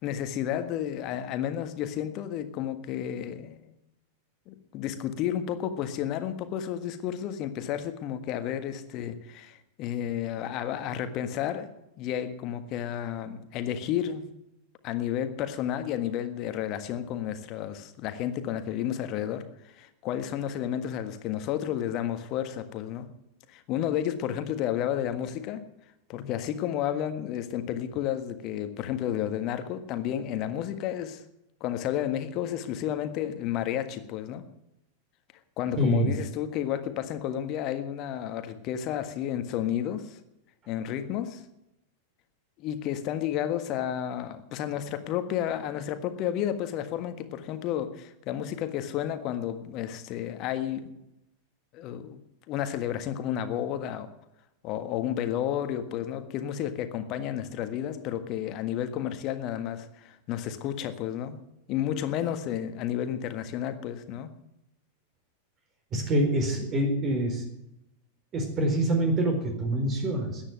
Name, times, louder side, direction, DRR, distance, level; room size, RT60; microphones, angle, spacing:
voice 1, 0.0-3.7 4.5-11.7 12.0-14.3 14.8-19.4 19.7-23.1 23.5-25.6 26.1-31.2 31.6-34.4 35.6-40.2 40.7-41.4 42.6-50.9 51.7-52.2 52.5-54.1 54.6-61.4 61.7-64.3, left 10 dB, 40° left, 10 dB, 1.6 m, -31 dB
voice 2, 35.8-36.2 65.9-67.4 68.3-70.4, right 1 dB, 30° right, 4 dB, 4.2 m, -26 dB
14.0 x 9.9 x 9.1 m, 0.86 s
figure-of-eight pair, 90°, 0 cm